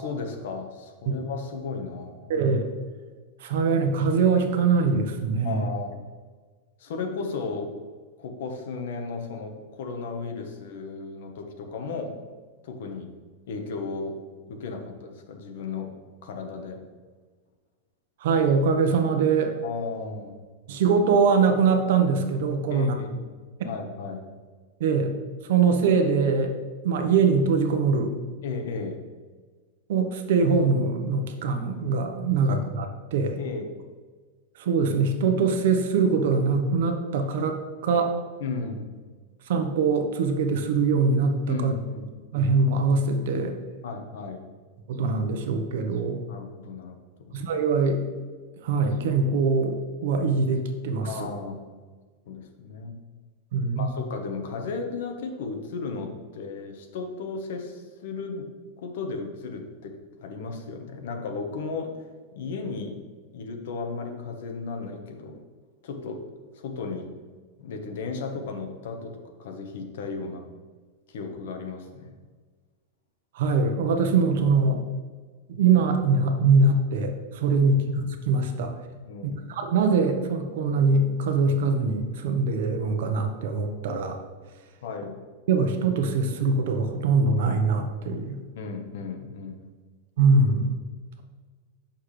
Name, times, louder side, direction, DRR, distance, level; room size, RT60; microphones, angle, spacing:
voice 1, 0.0-2.3 5.4-6.0 6.8-7.7 8.2-12.2 12.6-13.1 13.5-14.2 14.5-15.9 16.2-16.8 19.6-20.4 22.7-23.3 23.6-24.3 28.4-29.0 33.4-33.7 38.4-39.0 41.5-42.0 43.8-44.5 46.3-47.0 47.3-47.4 51.0-51.6 52.3-52.9 53.8-58.5 58.8-61.9 62.3-63.0 63.3-65.4 65.8-66.2 66.6-67.1 67.6-70.5 71.1-72.1 77.7-77.8 79.0-79.4 84.8-85.2 88.5-89.7, left 4 dB, 65° left, 4 dB, 1.2 m, -35 dB
voice 2, 2.3-2.7 3.4-5.6 18.2-19.5 20.7-23.0 24.8-25.1 25.4-26.5 26.8-28.1 29.9-33.4 34.6-38.1 39.5-41.7 42.3-43.6 44.9-46.2 47.3-48.0 48.6-51.1 53.5-54.0 73.3-74.8 75.5-78.7 79.2-84.2 85.5-88.4 90.2-90.8, right 4 dB, 60° right, 5 dB, 0.9 m, -23 dB
8.2 x 6.4 x 3.2 m, 1.4 s
supercardioid pair, 170°, 0 cm